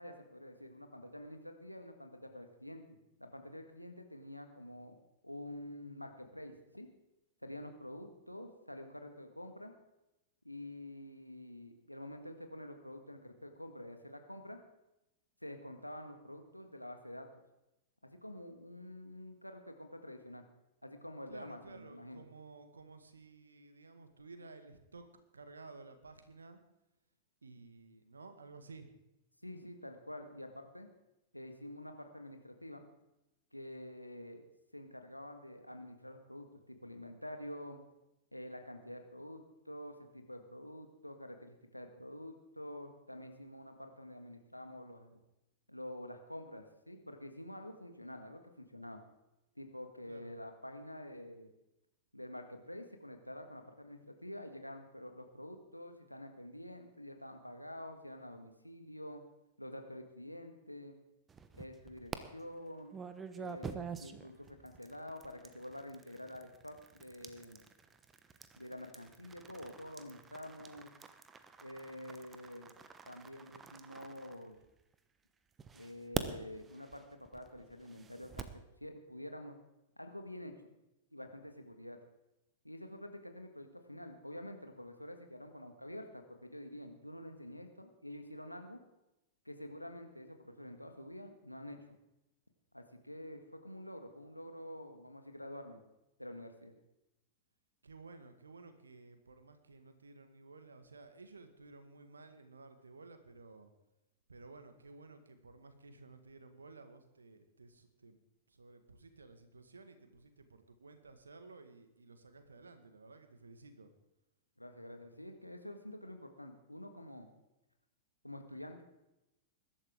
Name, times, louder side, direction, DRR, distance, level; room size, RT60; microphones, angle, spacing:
voice 1, 0.0-5.0 5.2-6.9 7.4-9.7 10.4-14.6 15.4-17.3 18.0-20.4 20.8-22.2 29.4-30.9 31.3-32.9 33.5-34.4 34.7-37.8 38.3-45.2 45.7-49.0 49.5-51.5 52.1-59.2 59.6-61.0 61.5-63.0 63.3-67.6 68.5-70.9 71.6-72.7 73.0-74.6 75.7-79.6 80.0-80.6 81.1-82.0 82.6-88.8 89.4-91.9 92.7-95.8 96.2-96.7 114.6-117.3 118.2-118.8, left 1 dB, 90° left, 5 dB, 1.7 m, -48 dB
voice 2, 21.3-25.0 25.3-26.6 27.4-28.9 50.1-50.3 97.8-103.7 104.3-108.1 108.6-113.9, right 3 dB, 75° right, 8 dB, 1.7 m, -54 dB
sound 1, 61.3-62.2 62.9-74.9 75.6-78.6, right 6 dB, 20° right, 1.1 m, -46 dB
21.5 x 12.0 x 3.7 m, 0.92 s
figure-of-eight pair, 95°, 0 cm